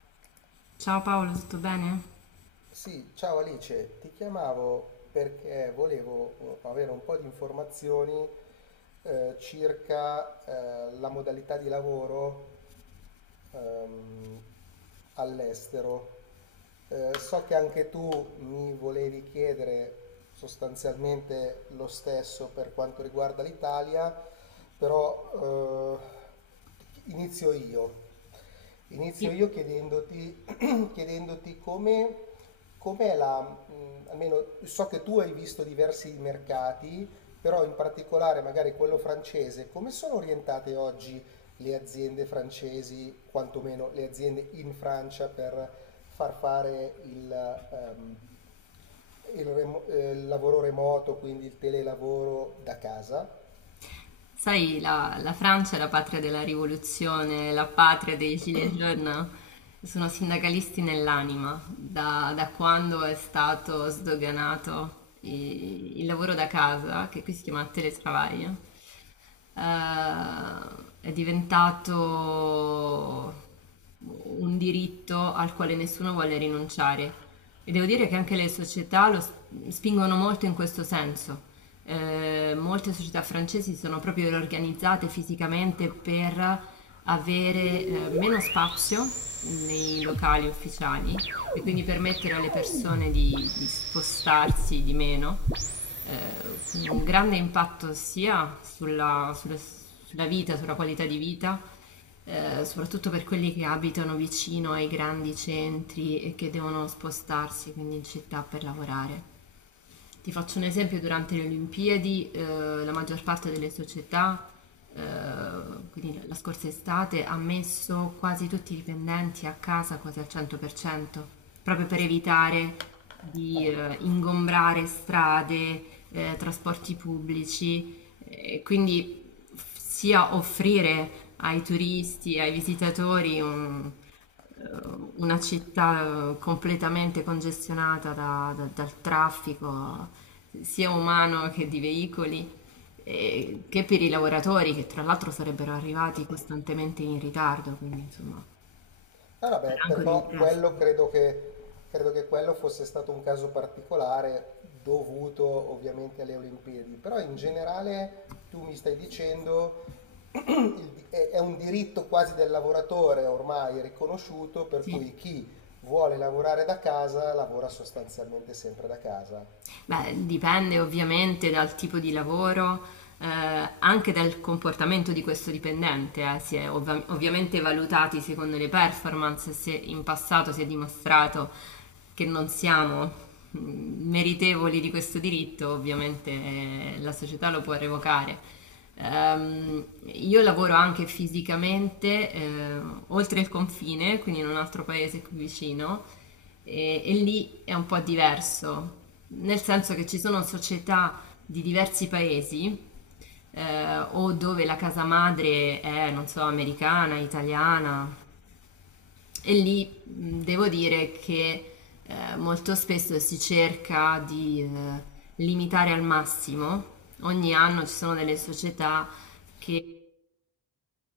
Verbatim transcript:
Ciao Paolo, tutto bene? Sì, ciao Alice, ti chiamavo perché volevo eh, avere un po' di informazioni eh, circa eh, la modalità di lavoro ehm, all'estero. Eh, so che anche tu mi volevi chiedere sostanzialmente lo stesso per quanto riguarda l'Italia, però eh, inizio io. Inizio Sì. io chiedendoti, chiedendoti come, com'è la, mh, almeno so che tu hai visto diversi mercati, però in particolare magari quello francese, come sono orientate oggi le aziende francesi, quantomeno le aziende in Francia per far fare il, ehm, il remo- eh, il lavoro remoto, quindi il telelavoro da casa? Sai, la, la Francia è la patria della rivoluzione, la patria dei Gilets jaunes. Sono sindacalisti nell'anima, da, da quando è stato sdoganato i- il, lavoro da casa, che qui si chiama teletravail, eh, è diventato un diritto al quale nessuno vuole rinunciare. E devo dire che anche le società lo s- spingono molto in questo senso. Eh, molte società francesi sono proprio organizzate fisicamente per avere eh, meno spazio nei locali ufficiali e quindi permettere alle persone di, di spostarsi di meno, eh, un grande impatto sia sulla, sulla- sulla vita, sulla qualità di vita, eh, soprattutto per quelli che abitano vicino ai grandi centri e che devono spostarsi quindi in città per lavorare. Ti faccio un esempio: durante le Olimpiadi eh, la maggior parte delle società, eh, quindi la scorsa estate, ha messo quasi tutti i dipendenti a casa quasi al cento per cento, proprio per evitare di eh, ingombrare strade, eh, trasporti pubblici, e quindi f- sia offrire ai turisti, ai visitatori un- una città eh, completamente congestionata da- da- dal traffico, sia umano che di veicoli, e che per i lavoratori che tra l'altro sarebbero arrivati costantemente in ritardo, quindi insomma, Ah, vabbè, era anche un però quello impresto. credo che, credo che quello fosse stato un caso particolare dovuto ovviamente alle Olimpiadi, però in generale tu mi stai dicendo il- è, è un diritto quasi del lavoratore ormai riconosciuto, per Sì. cui chi vuole lavorare da casa lavora sostanzialmente sempre da casa. Beh, dipende ovviamente dal tipo di lavoro, eh, anche dal comportamento di questo dipendente. eh. Si è ovva- ovviamente valutati secondo le performance, se in passato si è dimostrato che non siamo mm, meritevoli di questo diritto, ovviamente eh, la società lo può revocare. Ehm, io lavoro anche fisicamente eh, oltre il confine, quindi in un altro paese qui vicino, e, e lì è un po' diverso, nel senso che ci sono società di diversi paesi, eh, o dove la casa madre è, non so, americana, italiana, e lì mh, devo dire che eh, molto spesso si cerca di eh, limitare al massimo. Ogni anno ci sono delle società che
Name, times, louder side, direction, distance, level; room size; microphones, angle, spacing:
voice 1, 0.8-2.1 29.2-29.3 53.8-54.1 54.4-64.9 65.2-69.0 69.6-73.5 74.0-77.2 77.7-81.4 81.9-95.5 96.0-109.3 109.9-114.4 114.9-121.3 121.7-122.8 123.2-128.0 128.3-129.1 129.5-134.0 134.6-148.4 149.8-150.5 164.9-165.0 169.6-181.9 182.2-196.2 196.7-198.9 199.3-202.8 203.2-208.2 209.3-211.8 212.1-215.1 215.4-216.9 217.2-219.8, left 7 dB, 40° left, 0.9 m, -28 dB
voice 2, 2.8-3.9 4.2-4.9 5.1-8.3 9.0-12.4 13.5-14.4 15.2-16.1 16.9-19.9 20.4-24.2 24.8-26.3 27.1-27.9 28.9-32.2 32.8-37.1 37.4-41.2 41.6-45.7 46.2-48.2 49.2-53.3 58.5-58.8 123.5-123.7 146.3-146.5 149.4-151.4 151.9-154.5 154.7-158.1 158.5-159.8 160.3-165.5 165.8-169.5, left 7 dB, 85° left, 1.2 m, -30 dB
sound 1, 87.5-97.3, equal, 25° right, 2.6 m, -30 dB
24.5 x 23.5 x 4.9 m
cardioid pair, 55°, 45 cm